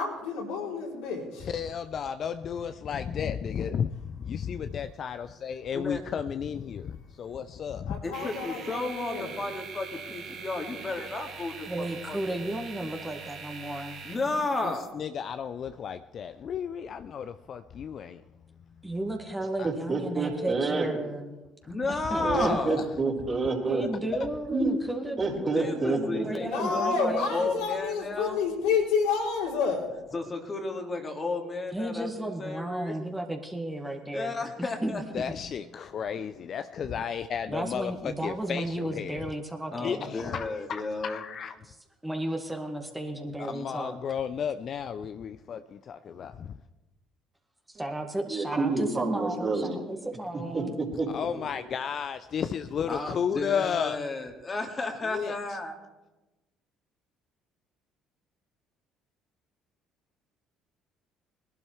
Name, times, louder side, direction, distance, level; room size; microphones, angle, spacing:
voice 1, 0.0-1.5 7.9-9.3 26.4-29.8, left 5 dB, 75° left, 3.5 m, -29 dB
voice 2, 1.4-8.0 14.6-18.2 19.6-19.7 22.3-22.8 35.1-39.3 39.8-41.5 43.4-46.6 51.1-54.0 55.0-55.6, left 7 dB, 50° left, 0.5 m, -33 dB
voice 3, 8.0-12.4 14.0-14.9 21.7-22.8 25.5-28.4 30.1-33.0 34.1-35.0 39.7-41.2 52.9-55.7, left 3 dB, 30° left, 2.1 m, -33 dB
sound 1, 8.1-14.9, right 5 dB, 60° right, 2.9 m, -43 dB
voice 4, 11.7-14.0 18.8-21.4 22.1-22.6 23.7-27.5 31.7-34.3 34.6-35.2 37.5-40.1 42.0-44.0 47.7-50.7, right 1 dB, 10° right, 1.8 m, -34 dB
voice 5, 19.6-20.8 22.2-23.8 24.5-24.7 25.2-26.3 48.3-49.8 50.5-51.1, right 3 dB, 35° right, 4.5 m, -28 dB
21.5 x 12.0 x 3.3 m
hypercardioid pair, 55°, 0 cm